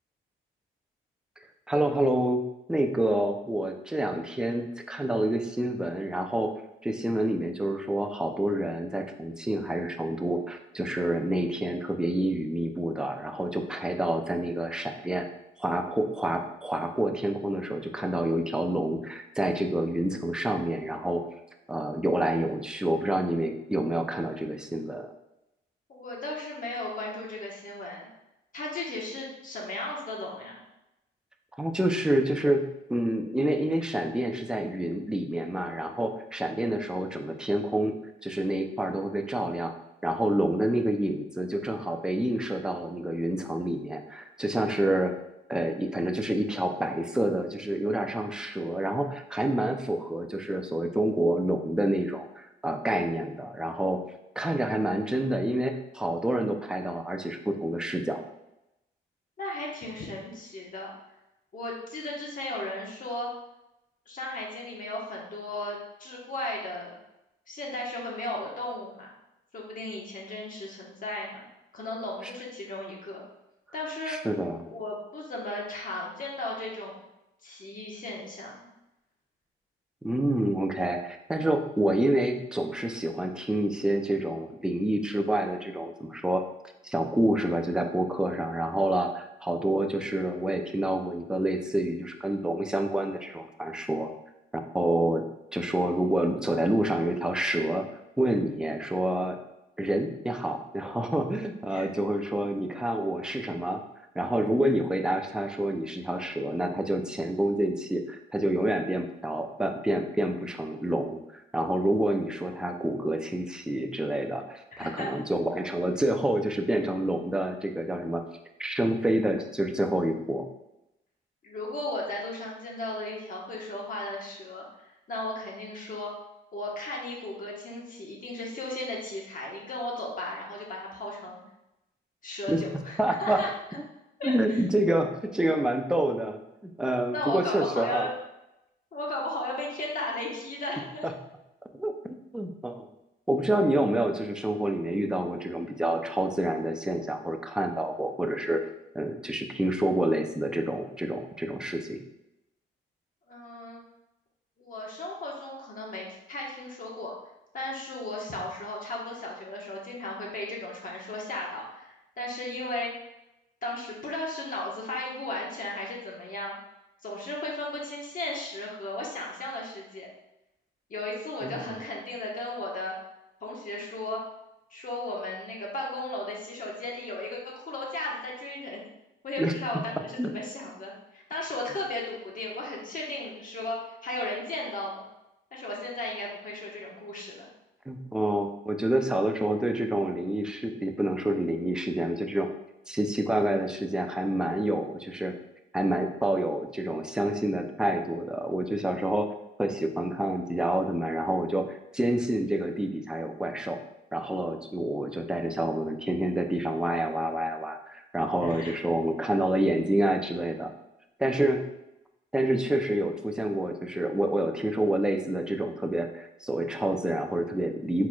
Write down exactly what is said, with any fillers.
h e l l o h e l l o 那个我这两天看到了一个新闻，然后这新闻里面就是说，好多人在重庆还是成都，就是那天特别阴雨密布的，然后就拍到在那个闪电划过划划过天空的时候，就看到有一条龙在这个云层上面，然后呃游来游去。我不知道你们有没有看到这个新闻。我倒是没有关注这个新闻，它具体是什么样子的龙呀？它就是就是，嗯，因为因为闪电是在云里面嘛，然后闪电的时候，整个天空就是那一块儿都会被照亮，然后龙的那个影子就正好被映射到了那个云层里面，就像是呃，一反正就是一条白色的，就是有点像蛇，然后还蛮符合就是所谓中国龙的那种啊、呃概念的，然后看着还蛮真的，因为好多人都拍到了，而且是不同的视角。那还挺神奇的。我记得之前有人说，《山海经》里面有很多志怪的现代社会没有的动物嘛，说不定以前真实存在呢。可能龙就是其中一个。但是是的，我不怎么常见到这种奇异现象。嗯，OK，但是我因为总是喜欢听一些这种灵异之外的这种怎么说小故事吧，就在播客上，然后了好多就是我也听到过一个类似于就是跟龙相关的这种传说，然后就说如果走在路上有一条蛇问你说人你好，然后呃就会说你看我是什么？然后如果你回答他说你是条蛇，那他就前功尽弃。它就永远变不条变变变不成龙。然后如果你说它骨骼清奇之类的，它可能就完成了最后就是变成龙的这个叫什么生飞的，就是最后一步。如果我在路上见到了一条会说话的蛇，那我肯定说，我看你骨骼清奇，一定是修仙的奇才，你跟我走吧，然后就把它泡成蛇酒。这个这个蛮逗的，呃，那我不过确搞不好要，实哈，我搞不好要被天打雷劈的。嗯，我不知道你有没有就是生活里面遇到过这种比较超自然的现象，或者看到过，或者是嗯，就是听说过类似的这种这种这种事情。嗯，我生活中可能没太听说过，但是我小时候，差不多小学的时候，经常会被这种传说吓到。但是因为当时不知道是脑子发育不完全还是怎么样，总是会分不清现实和我想象的世界。有一次，我就很肯定的跟我的同学说，说我们那个办公楼的洗手间里有一个骷髅架子在追人。我也不知道我当时是怎么想的。当时我特别笃定，我很确定说还有人见到了，但是我现在应该不会说这种故事了。哦，我觉得小的时候对这种灵异事，也不能说是灵异事件吧，就这种奇奇怪怪的事件，还蛮有，就是还蛮抱有这种相信的态度的。我就小时候特喜欢看吉祥奥特曼，然后我就坚信这个地底下有怪兽，然后就我就带着小伙伴们天天在地上挖呀挖，挖呀挖，然后就说我们看到了眼睛啊之类的。但是，但是确实有出现过，就是我我有听说过类似的这种特别所谓超自然或者特别离谱。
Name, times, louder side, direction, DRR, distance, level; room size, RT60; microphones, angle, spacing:
voice 1, 1.7-2.4 2.7-6.5 6.8-15.3 15.6-21.2 21.7-25.1 31.6-37.9 38.2-39.7 40.0-45.1 45.5-54.0 54.4-58.2 72.2-72.3 74.1-74.6 80.0-86.4 86.8-94.1 94.5-95.2 95.5-97.9 98.2-99.4 99.8-103.8 104.2-118.2 118.6-120.5 132.5-132.6 133.0-133.4 134.2-138.1 141.0-141.1 141.8-142.9 143.3-148.6 148.9-152.0 171.4-171.8 179.4-179.5 180.2-180.3 187.9-192.5 192.9-195.3 195.7-199.3 199.6-203.8 204.1-210.7 211.2-211.6 212.3-218.1, right 1 dB, 5° right, 4 dB, 0.4 m, -28 dB
voice 2, 25.9-28.1 28.5-30.6 59.4-60.9 61.5-63.3 64.1-66.9 67.5-69.1 69.5-71.5 71.7-73.2 73.7-74.2 74.6-77.0 77.4-78.7 101.7-101.9 114.8-115.1 121.4-126.1 126.5-131.4 132.2-133.5 134.2-134.6 137.1-138.1 138.9-141.1 153.3-153.8 154.6-157.1 157.5-162.9 163.6-166.5 167.0-170.1 170.9-172.9 173.4-174.2 174.7-178.9 179.2-185.0 185.5-187.5 208.4-208.7, left 2 dB, 40° left, -2 dB, 1.3 m, -35 dB
4.5 x 4.1 x 2.3 m, 0.90 s
cardioid pair, 90°, 20 cm